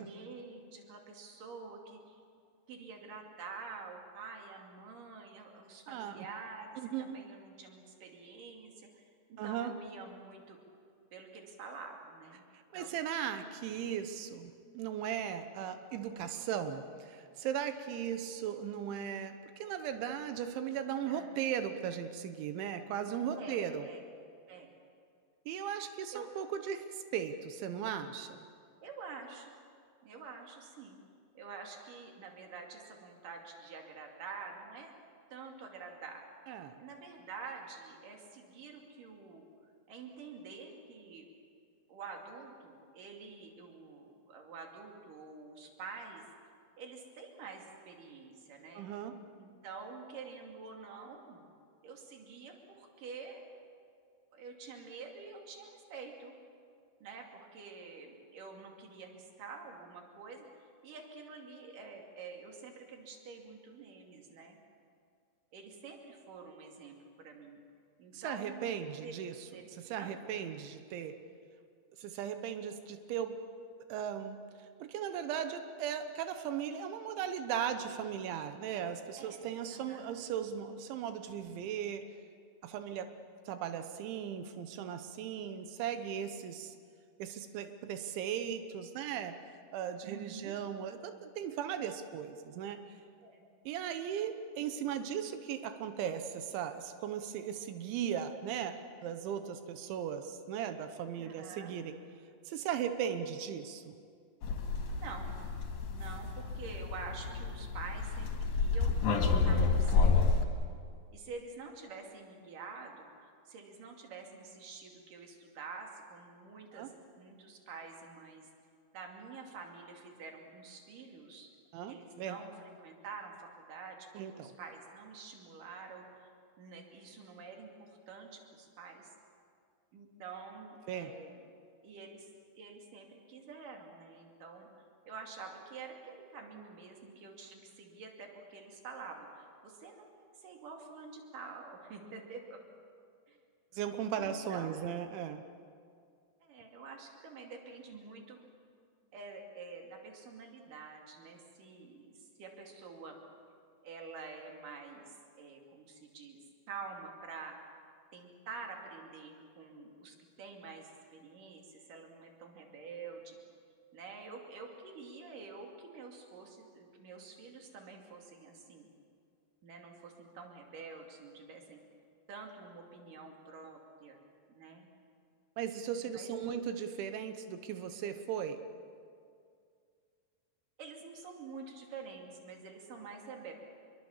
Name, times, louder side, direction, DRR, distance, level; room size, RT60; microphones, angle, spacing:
voice 1, 0.0-2.2 2.7-10.6 11.1-12.4 12.7-13.0 21.1-21.4 23.3-24.0 24.5-24.7 26.1-26.3 28.8-29.5 30.0-31.0 31.3-34.9 35.3-36.3 36.8-39.5 39.9-41.3 41.9-46.3 46.8-48.9 49.4-51.5 51.8-53.4 54.3-56.3 57.0-64.6 65.5-67.6 68.0-68.7 69.0-69.1 69.5-70.1 79.2-79.4 79.7-80.1 90.0-90.6 93.2-93.5 101.2-101.8 105.0-105.3 105.8-109.2 109.4-110.4 111.1-118.5 118.9-121.5 121.9-126.3 126.6-129.1 129.9-131.4 131.8-132.3 132.6-134.7 135.0-142.6 143.3-143.4 144.2-144.8 146.4-148.4 149.1-153.2 153.8-156.4 156.7-157.6 158.1-163.4 163.9-168.9 169.6-171.8 172.3-174.2 174.5-174.9 176.1-176.3 180.8-183.5, right 4 dB, 50° right, 2 dB, 3.8 m, -48 dB
voice 2, 5.9-6.3 6.8-7.2 9.4-9.7 12.5-23.9 25.5-28.4 36.5-36.8 48.8-49.2 68.1-71.2 72.0-73.4 73.9-74.4 74.8-82.1 82.6-83.1 83.5-86.8 87.2-89.4 89.7-92.8 93.7-102.0 102.5-104.0 116.7-116.9 121.7-122.4 124.2-124.6 130.9-131.1 143.7-145.4 175.6-178.6, right 9 dB, 90° right, 8 dB, 3.4 m, -37 dB
sound 1, 104.4-110.4, left 4 dB, 50° left, 3.3 m, -30 dB
27.0 x 22.5 x 7.3 m, 2.3 s
omnidirectional pair, 5.2 m